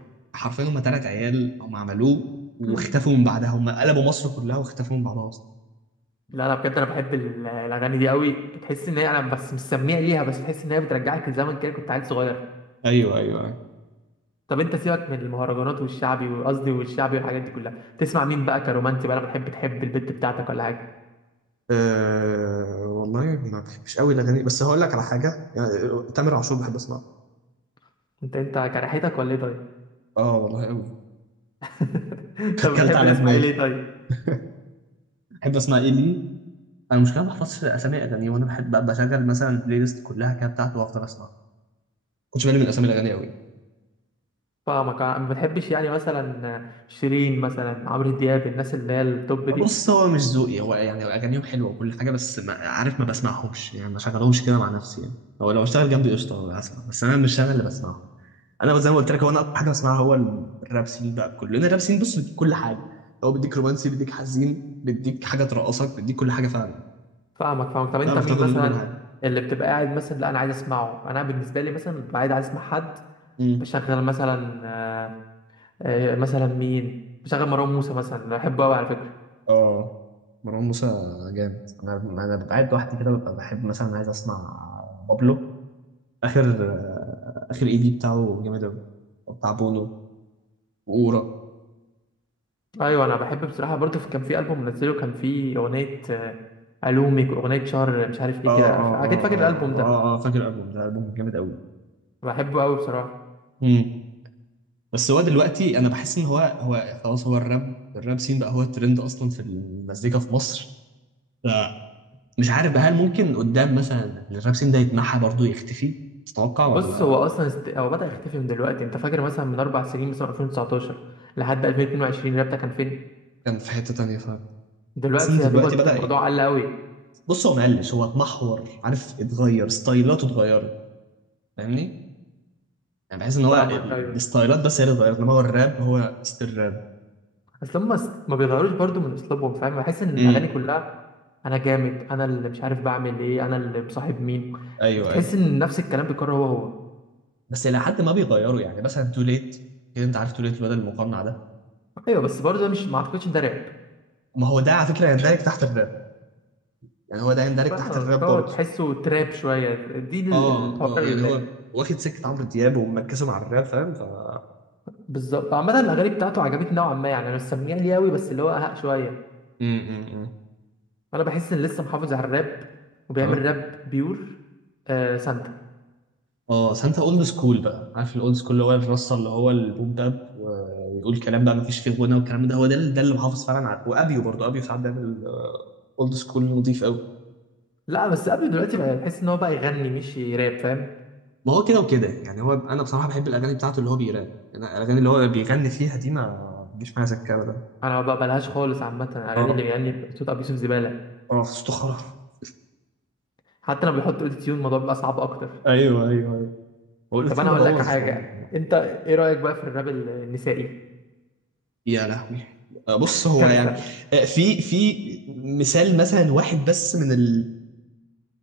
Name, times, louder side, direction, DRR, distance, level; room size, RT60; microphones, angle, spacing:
voice 1, 0.3-2.2 2.6-5.4 12.8-13.6 21.7-27.0 30.2-30.9 32.6-33.4 34.3-34.4 35.4-36.2 36.9-41.3 42.3-43.3 49.5-55.1 55.4-58.0 58.6-62.8 63.2-66.8 68.1-68.9 73.4-73.6 79.5-79.9 80.4-85.4 86.2-88.8 89.3-89.9 90.9-91.3 98.5-101.6 103.6-103.9 104.9-110.6 111.4-111.7 112.4-115.9 116.3-117.1 123.5-124.4 125.3-126.1 127.3-130.7 131.6-131.9 133.1-136.8 140.2-140.4 144.8-145.3 147.5-149.5 150.0-151.3 154.3-155.9 157.1-158.4 160.3-161.4 161.7-164.4 169.6-170.3 173.2-173.4 176.5-185.6 186.0-187.0 191.4-194.3 194.5-197.6 199.4-199.5 201.3-202.1 202.4-202.5 205.6-206.5 207.1-208.4 211.9-212.5 212.9-213.7 214.1-217.4, right 3 dB, 60° right, 11 dB, 0.7 m, -21 dB
voice 2, 6.3-12.4 14.5-20.8 28.2-29.6 31.6-33.8 44.7-46.6 46.9-49.6 67.4-68.8 69.2-72.9 73.6-75.1 75.8-77.0 77.2-79.1 92.7-96.3 96.8-99.9 102.2-103.1 116.7-121.0 121.2-122.9 125.0-126.7 133.6-134.2 137.6-140.8 141.4-144.8 145.1-146.7 152.1-153.6 157.7-161.3 165.1-169.1 171.1-172.5 173.1-174.2 174.9-175.4 187.9-190.9 197.8-200.9 203.6-205.5 207.3-208.1 208.5-210.7 213.0-213.7, left 1 dB, 20° left, 7 dB, 0.9 m, -24 dB
20.5 x 12.0 x 4.3 m, 1.1 s
head